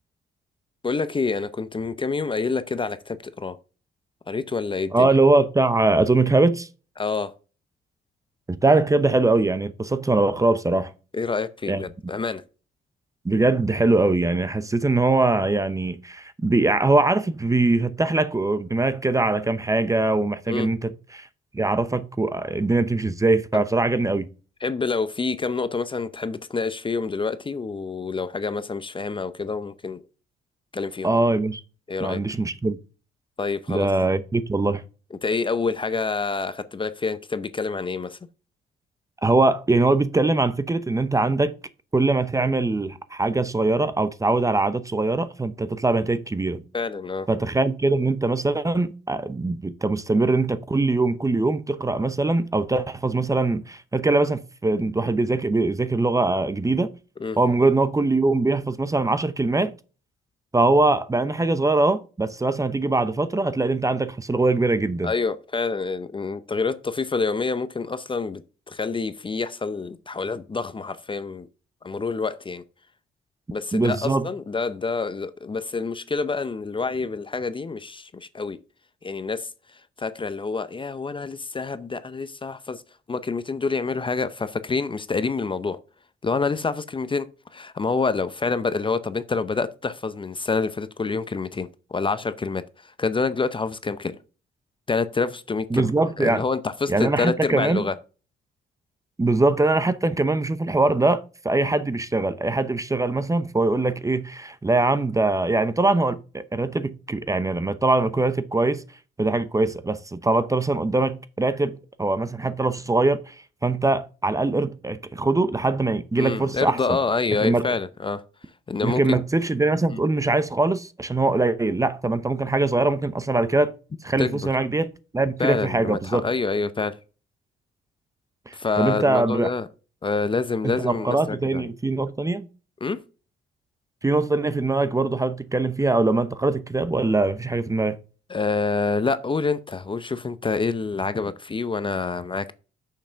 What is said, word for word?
بقول لك ايه، انا كنت من كام يوم قايل لك كده على كتاب تقراه. قريت ولا ايه اه، اللي الدنيا؟ هو بتاع اتوميك هابتس. اه. بتاع الكتاب ده حلو قوي، يعني اتبسطت وانا بقراه بصراحه. ايه رأيك فيه يعني بجد بأمانة؟ بجد حلو قوي، يعني حسيت ان هو يعني بي هو عارف بيفتح لك دماغك كده على كام حاجه، ومحتاج ان امم انت يعرفك الدنيا بتمشي ازاي، طب فبصراحه عجبني قوي. تحب لو في كام نقطة مثلا تحب تتناقش فيهم دلوقتي، ولو حاجة مثلا مش فاهمها وكده وممكن نتكلم فيهم. اه يا باشا، ايه ما رأيك؟ عنديش مشكله. طيب ده خلاص. يا ريت والله. انت ايه اول حاجة اخدت بالك فيها؟ الكتاب بيتكلم عن ايه مثلا؟ هو يعني هو بيتكلم عن فكره ان انت عندك كل ما تعمل حاجه صغيره او تتعود على عادات صغيره فانت تطلع بنتائج كبيره. فعلا اه. فتخيل كده ان انت مثلا آه، انت مستمر، انت كل يوم كل يوم تقرا مثلا او تحفظ مثلا. نتكلم مثلا في واحد بيذاكر بيذاكر لغه جديده. امم هو مجرد ان هو كل يوم بيحفظ مثلا عشر كلمات، فهو بقى إنه حاجه صغيره اهو، بس مثلا هتيجي بعد فتره هتلاقي ان انت عندك حصيله لغويه كبيره جدا. ايوه فعلا، التغييرات الطفيفة اليومية ممكن اصلا بتخلي في يحصل تحولات ضخمة حرفيا مع مرور الوقت يعني. بس ده بالظبط. اصلا ده ده بس المشكله بقى ان الوعي بالحاجه دي مش مش قوي. يعني الناس فاكره اللي هو يا هو انا لسه هبدا، انا لسه هحفظ هما كلمتين دول يعملوا حاجه، ففاكرين مستقلين من الموضوع. لو انا لسه هحفظ كلمتين، اما هو لو فعلا بدأ اللي هو طب انت لو بدأت تحفظ من السنه اللي فاتت كل يوم كلمتين ولا عشر كلمات، كان زمانك دلوقتي حافظ كام كلمه؟ ثلاثة آلاف وستمية كلمه، بالظبط اللي هو يعني. انت حفظت يعني انا حتى تلات ارباع كمان، اللغه. بالظبط انا حتى كمان بشوف الحوار ده في اي حد بيشتغل، اي حد بيشتغل مثلا فهو يقول لك ايه. لا يا عم، ده يعني طبعا هو الراتب الك- يعني لما طبعا لما يكون راتب كويس فده حاجه كويسه، بس طبعا انت مثلا قدامك راتب هو مثلا حتى لو صغير، فانت على الاقل ارض- خده لحد ما يجي لك امم فرصه ارضى، احسن. اه ايوه لكن ايوه ما فعلا اه. ان لكن ما ممكن تسيبش الدنيا مثلا تقول مش عايز خالص عشان هو قليل. لا، طب انت ممكن حاجه صغيره ممكن اصلا بعد كده تخلي الفلوس اللي تكبر. معاك ديت لا تفيدك فعلا في حاجه لما تح... بالظبط. ايوه ايوه فعلا. طب انت فالموضوع ده آه لازم انت لازم لو الناس قرأت تركز تاني عليه. في نقطة تانية، امم في نقطة تانية في دماغك برضو حابب تتكلم فيها، او لما انت قرأت الكتاب ولا مفيش حاجة في دماغك؟ آه لا، قول انت، قول شوف انت ايه اللي عجبك فيه وانا معاك.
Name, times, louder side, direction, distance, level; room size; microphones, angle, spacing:
voice 1, 0.8-3.6 4.3-5.1 7.0-7.3 11.1-12.4 20.5-20.7 23.5-23.6 24.6-30.1 30.7-31.2 31.9-32.2 33.4-33.9 35.2-38.2 46.7-47.3 57.2-57.4 65.0-68.4 68.7-71.5 71.8-72.6 73.5-78.6 79.0-82.8 83.1-85.8 86.2-94.2 94.9-97.9 116.2-118.2 118.7-119.2 119.9-120.0 124.2-124.5 125.4-127.0 128.5-129.7 130.0-131.7 132.8-133.0 138.3-142.5, left 4 dB, 25° left, 0.6 m, -27 dB
voice 2, 4.9-6.7 8.5-10.9 11.7-11.8 13.2-21.3 21.5-24.3 31.0-31.6 32.0-32.8 33.7-34.8 39.2-41.5 41.9-46.6 47.3-56.9 57.4-59.7 60.5-65.1 73.7-74.3 95.7-96.4 96.9-97.8 99.2-108.8 109.2-113.3 113.6-116.8 117.4-117.7 118.8-123.7 124.0-126.2 128.5-129.5 130.6-132.5 134.0-138.0, right 2 dB, 15° right, 0.7 m, -22 dB
6.7 x 5.8 x 5.7 m
cardioid pair, 90°, 20 cm